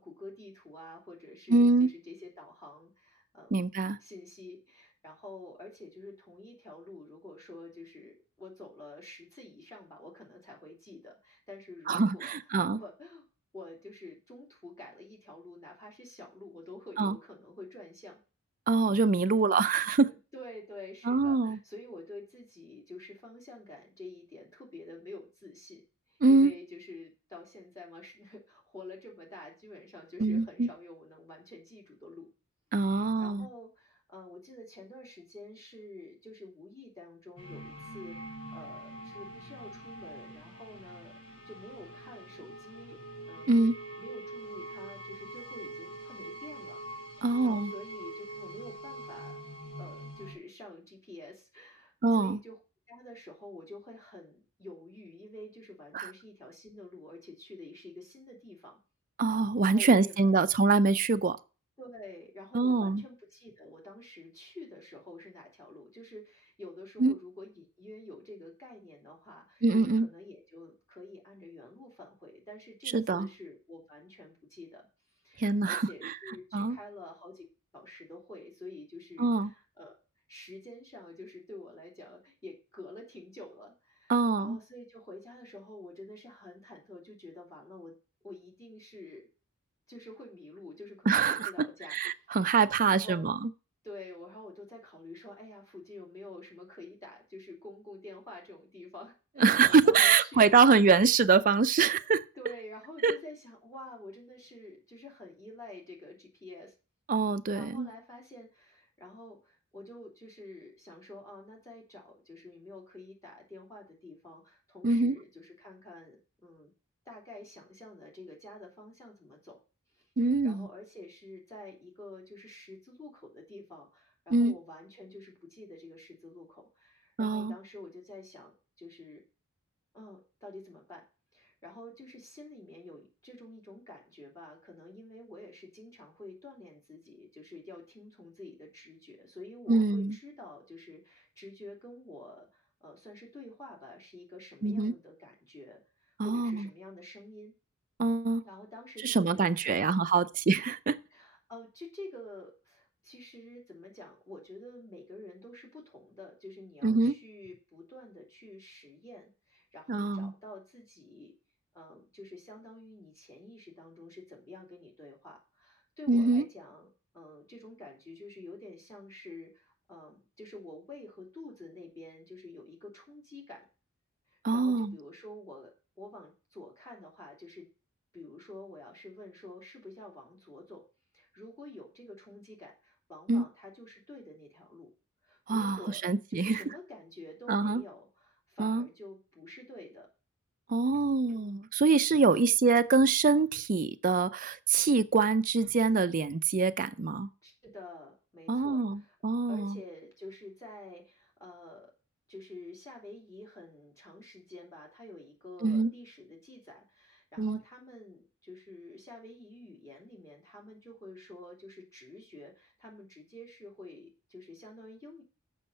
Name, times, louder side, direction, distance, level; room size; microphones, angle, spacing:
voice 1, 0.0-3.7 4.0-12.3 12.7-13.2 13.5-18.2 20.0-25.8 26.1-32.3 32.8-38.2 38.5-41.1 41.4-43.0 43.3-43.6 44.0-46.8 47.1-49.4 49.8-52.6 52.9-58.8 59.6-60.4 61.8-74.9 75.1-77.5 77.7-80.0 80.3-87.9 88.2-89.3 89.9-93.3 93.8-100.7 101.9-102.0 102.3-106.7 107.5-116.7 117.0-119.6 119.9-129.2 129.9-131.0 131.3-147.5 148.4-149.8 151.1-161.3 161.7-166.9 167.1-173.6 174.3-175.7 176.0-177.7 178.1-180.8 181.1-184.9 185.2-186.0 186.3-190.1 197.4-199.2 199.5-201.9 202.3-215.2, left 2 dB, 15° left, 2.9 m, -49 dB
voice 2, 1.5-1.9 3.5-4.0 11.9-12.8 17.0-17.2 18.7-20.1 21.1-21.6 26.2-26.5 30.2-30.7 32.7-33.5 43.5-43.8 47.2-47.7 52.0-52.4 55.9-56.1 59.2-61.4 62.5-63.0 67.0-67.1 69.6-70.1 72.9-73.3 75.4-76.1 76.5-76.8 79.2-79.5 84.1-84.6 91.1-91.5 91.9-93.5 99.4-102.2 103.0-103.1 107.1-107.9 114.8-115.2 120.2-120.7 124.3-124.5 127.2-127.5 139.7-140.2 144.6-144.9 146.2-146.7 148.0-148.4 149.0-151.0 156.8-157.1 159.9-160.3 166.1-166.4 174.4-175.0 183.3-183.5 185.5-186.6 187.5-187.8 188.6-188.9 190.7-197.3 198.5-199.8 205.6-205.9 207.4-207.6, right 4 dB, 40° right, 0.5 m, -25 dB
sound 1, 37.4-50.3, right 1 dB, 80° left, 3.0 m, -44 dB
7.1 x 6.3 x 5.5 m
head